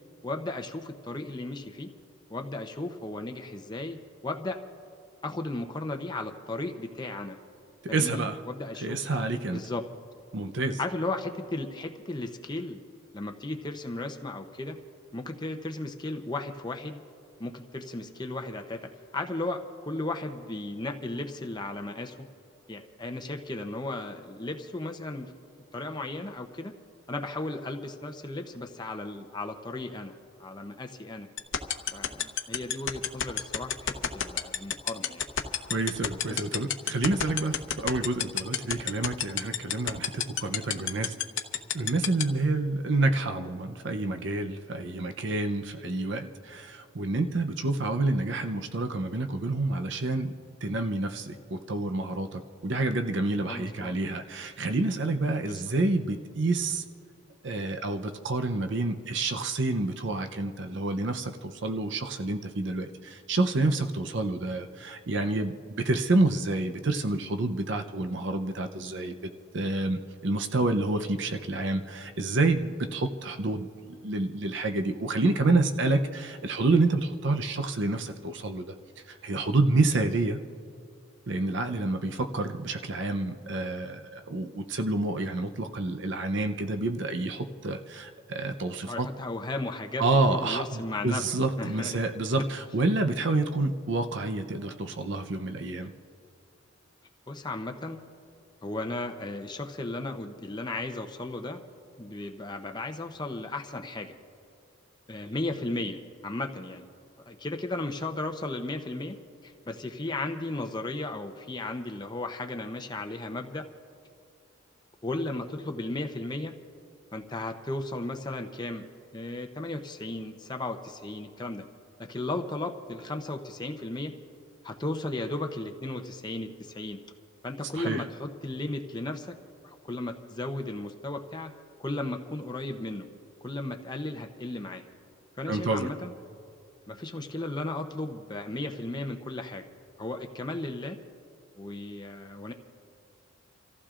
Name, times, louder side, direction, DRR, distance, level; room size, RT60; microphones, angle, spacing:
voice 1, 0.2-1.9 2.3-4.6 5.2-7.4 7.9-9.0 9.5-9.8 10.8-12.8 13.1-14.8 15.1-17.0 17.4-22.3 22.7-25.3 25.7-26.7 27.1-30.1 30.4-31.3 31.9-35.2 36.2-36.5 53.4-53.9 55.5-55.6 70.9-71.1 88.9-90.0 90.3-91.3 91.6-92.0 97.3-98.0 98.6-101.6 102.0-104.1 105.1-106.9 107.3-109.2 109.4-113.6 115.0-116.5 117.1-118.9 119.1-121.6 122.0-124.1 124.6-127.0 127.4-129.4 129.6-131.5 131.8-133.1 133.4-134.8 135.4-136.1 136.9-139.7 140.0-141.0 141.6-142.5, left 2 dB, 20° left, 5 dB, 0.7 m, -35 dB
voice 2, 7.8-8.4 8.8-9.6 10.3-10.8 35.7-41.1 41.7-50.3 50.6-56.8 57.4-78.7 79.1-80.4 81.3-89.1 90.0-95.9 127.8-128.0 135.5-135.9, right 2 dB, 60° right, 6 dB, 0.7 m, -28 dB
sound 1, 31.4-42.2, left 8 dB, 65° left, 0.9 m, -26 dB
30.0 x 15.0 x 2.5 m, 2.5 s
head